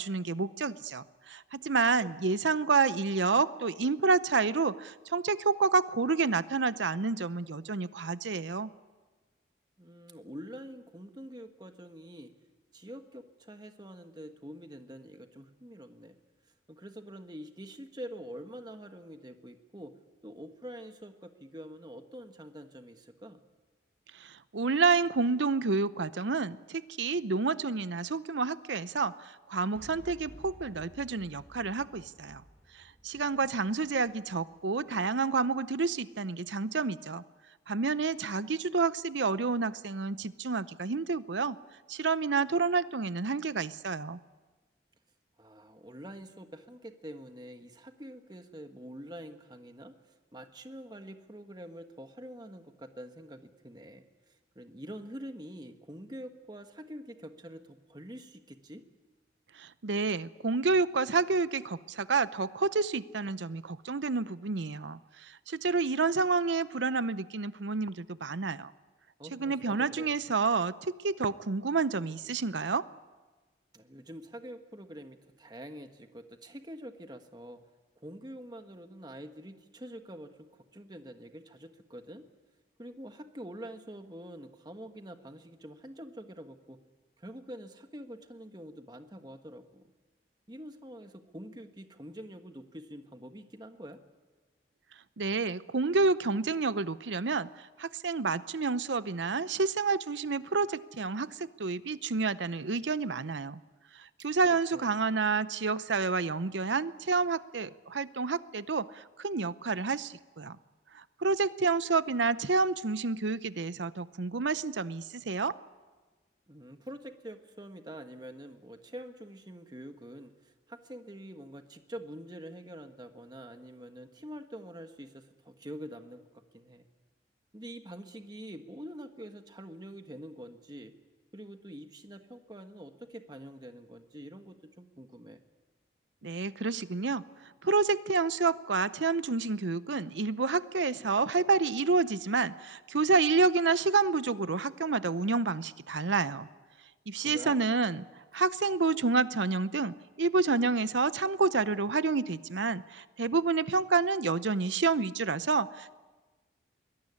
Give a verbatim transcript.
주는 게 목적이죠. 하지만 예산과 인력 또 인프라 차이로 정책 효과가 고르게 나타나지 않는 점은 여전히 과제예요. 음, 온라인 공동교육 과정이 지역 격차 해소하는 데 도움이 된다는 얘기가 좀 흥미롭네. 어, 그래서 그런데 이게 실제로 얼마나 활용이 되고 있고 또 오프라인 수업과 비교하면 어떤 장단점이 있을까? 온라인 공동 교육 과정은 특히 농어촌이나 소규모 학교에서 과목 선택의 폭을 넓혀주는 역할을 하고 있어요. 시간과 장소 제약이 적고 다양한 과목을 들을 수 있다는 게 장점이죠. 반면에 자기주도 학습이 어려운 학생은 집중하기가 힘들고요. 실험이나 토론 활동에는 한계가 있어요. 아, 온라인 수업의 한계 때문에 이 사교육에서의 뭐 온라인 강의나 맞춤형 관리 프로그램을 더 활용하는 것 같다는 생각이 드네. 그런 이런 흐름이 공교육과 사교육의 격차를 더 벌릴 수 있겠지? 네, 공교육과 사교육의 격차가 더 커질 수 있다는 점이 걱정되는 부분이에요. 실제로 이런 상황에 불안함을 느끼는 부모님들도 많아요. 어, 최근의 맞아. 변화 나도 그래. 중에서 특히 더 궁금한 점이 있으신가요? 아, 요즘 사교육 프로그램이 더 다양해지고 또 체계적이라서 공교육만으로는 아이들이 뒤처질까 봐 좀 걱정된다는 얘기를 자주 듣거든. 그리고 학교 온라인 수업은 과목이나 방식이 좀 한정적이라 갖고 결국에는 사교육을 찾는 경우도 많다고 하더라고. 이런 상황에서 공교육이 경쟁력을 높일 수 있는 방법이 있긴 한 거야? 네, 공교육 경쟁력을 높이려면 학생 맞춤형 수업이나 실생활 중심의 프로젝트형 학습 도입이 중요하다는 의견이 많아요. 교사 연수 그렇게. 강화나 지역사회와 연결한 체험 확대, 활동 확대도 큰 역할을 할 수 있고요. 프로젝트형 수업이나 체험 중심 교육에 대해서 더 궁금하신 점이 있으세요? 음, 프로젝트형 수업이다 아니면은 뭐 체험 중심 교육은 학생들이 뭔가 직접 문제를 해결한다거나 아니면은 팀 활동을 할 수 있어서 더 기억에 남는 것 같긴 해. 근데 이 방식이 모든 학교에서 잘 운영이 되는 건지, 그리고 또 입시나 평가에는 어떻게 반영되는 건지 이런 것도 좀 궁금해. 네, 그러시군요. 프로젝트형 수업과 체험 중심 교육은 일부 학교에서 활발히 이루어지지만 교사 인력이나 시간 부족으로 학교마다 운영 방식이 달라요. 그래? 입시에서는 학생부 종합 전형 등 일부 전형에서 참고 자료로 활용이 되지만 대부분의 평가는 여전히 시험 위주라서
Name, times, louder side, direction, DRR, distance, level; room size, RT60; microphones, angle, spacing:
voice 1, 0.0-8.7 24.2-29.1 29.5-32.4 33.0-37.2 37.7-41.6 41.9-44.2 59.6-68.7 69.3-72.8 95.2-97.5 97.8-103.6 104.2-110.6 111.2-115.5 136.2-137.2 137.6-146.5 147.1-148.0 148.3-155.9, right 4 dB, 90° right, 16 dB, 0.7 m, -29 dB
voice 2, 9.8-12.3 12.7-16.2 16.7-19.9 20.2-23.4 33.1-33.5 45.4-49.9 50.3-58.8 69.2-70.1 73.7-77.6 78.0-82.3 82.8-86.8 87.2-89.9 90.5-94.0 104.4-104.9 116.5-126.9 127.5-130.9 131.3-135.4 147.1-147.6, equal, 25° right, 7 dB, 1.4 m, -46 dB
Boom, 29.7-35.6, equal, 10° left, 2.2 m, -55 dB
23.0 x 18.0 x 9.7 m, 1.3 s
head